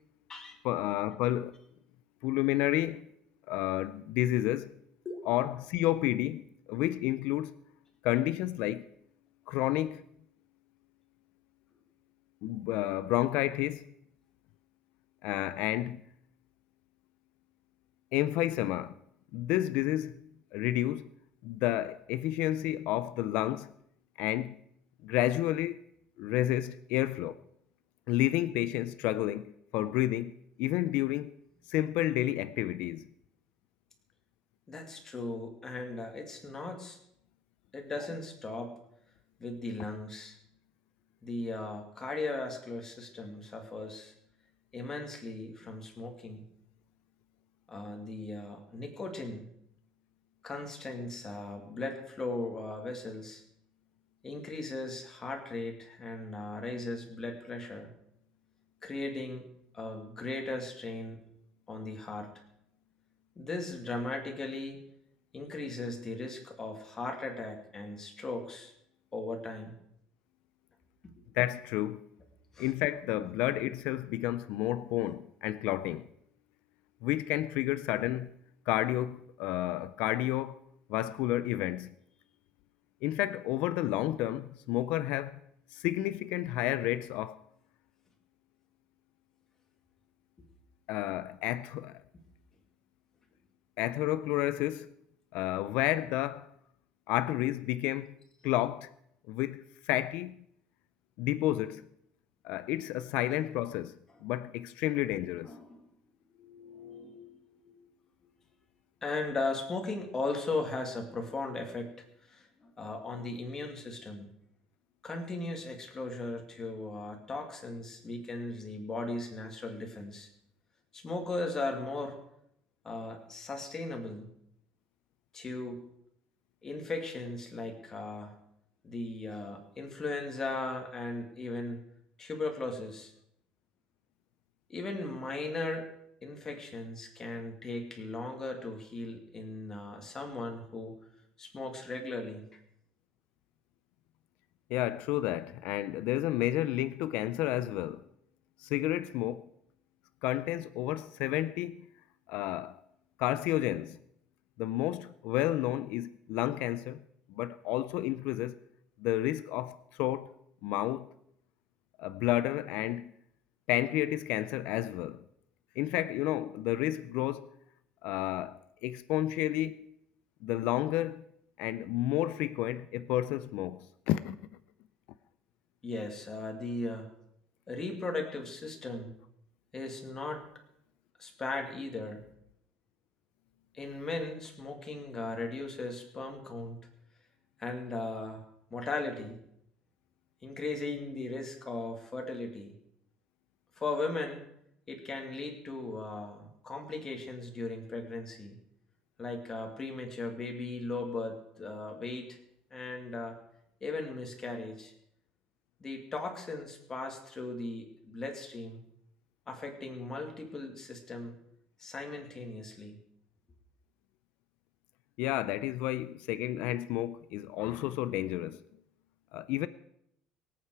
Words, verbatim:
pu- uh, pul- pulmonary uh, diseases, or C O P D, which includes conditions like chronic uh, bronchitis uh, and emphysema. This disease reduces the efficiency of the lungs and gradually resists airflow, leaving patients struggling for breathing even during simple daily activities. That's true, and uh, it's not. s- It doesn't stop with the lungs. The uh, cardiovascular system suffers immensely from smoking. Uh, the uh, nicotine constrains uh, blood flow uh, vessels, increases heart rate, and uh, raises blood pressure, creating a greater strain on the heart. This dramatically increases the risk of heart attack and strokes over time. That's true. In fact, the blood itself becomes more prone and clotting, which can trigger sudden cardio, uh, cardiovascular events. In fact, over the long term, smokers have significant higher rates of uh, ath- atherosclerosis, uh, where the arteries became clogged with fatty deposits. Uh, it's a silent process, but extremely dangerous. And uh, smoking also has a profound effect uh, on the immune system. Continuous exposure to uh, toxins weakens the body's natural defense. Smokers are more uh, sustainable to infections like uh, the uh, influenza and even tuberculosis. Even minor infections can take longer to heal in uh, someone who smokes regularly. Yeah, true that. And there is a major link to cancer as well. Cigarette smoke contains over seventy uh, carcinogens. The most well known is lung cancer, but also increases the risk of throat, mouth, uh, bladder, and pancreatic cancer as well. In fact, you know, the risk grows uh, exponentially the longer and more frequent a person smokes. Yes, uh, the uh, reproductive system is not spared either. In men, smoking uh, reduces sperm count and uh, mortality, increasing the risk of fertility. For women, it can lead to uh, complications during pregnancy, like uh, premature baby, low birth uh, weight, and uh, even miscarriage. The toxins pass through the bloodstream, affecting multiple systems simultaneously. Yeah, that is why second-hand smoke is also so dangerous. Uh, even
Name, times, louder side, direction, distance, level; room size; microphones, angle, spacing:
voice 1, 0.6-1.6 2.2-3.1 3.5-4.7 5.3-7.6 8.0-8.8 9.5-10.0 12.4-13.9 15.2-16.0 18.1-18.9 19.3-20.1 20.5-21.1 21.4-23.7 24.2-24.6 25.0-25.8 26.2-27.4 28.1-30.3 30.6-31.3 31.7-33.1 71.3-72.0 72.6-76.1 77.0-78.3 78.7-80.6 80.9-81.9 83.0-85.4 85.7-87.4 90.9-92.0 93.8-94.9 95.3-96.5 97.1-98.1 98.4-98.9 99.3-100.4 101.2-101.9 102.4-104.0 104.2-105.5 144.7-148.0 148.6-149.4 150.2-151.8 152.3-152.8 153.2-154.0 154.6-157.0 157.3-158.6 159.0-160.3 160.6-161.1 162.0-163.1 163.7-165.2 165.8-167.5 168.0-169.9 170.4-171.2 171.6-174.4 215.2-218.6 219.3-219.7, left 15 dB, 75° left, 0.5 m, -31 dB
voice 2, 34.7-37.0 37.7-38.7 39.4-40.4 41.2-44.1 44.7-46.5 47.7-49.5 50.4-53.4 54.2-57.9 58.8-59.4 59.7-61.2 61.7-62.4 63.4-64.8 65.3-68.7 69.1-69.7 72.5-72.7 105.4-105.9 106.3-107.8 109.0-111.9 112.2-114.3 115.0-120.3 120.9-122.2 122.8-124.3 125.3-125.8 126.6-128.4 128.8-131.8 132.2-133.1 134.7-135.9 136.2-140.9 141.4-142.6 175.8-177.1 177.7-179.1 179.7-180.4 181.2-182.3 183.7-186.8 187.6-188.4 188.7-189.4 190.4-192.7 193.8-194.4 194.9-198.6 199.2-202.4 202.7-203.4 203.8-204.9 205.8-208.8 209.5-211.4 211.8-213.0, left 2 dB, 20° left, 2.4 m, -38 dB
23.5 x 8.7 x 4.8 m
cardioid pair, 160°, 2 cm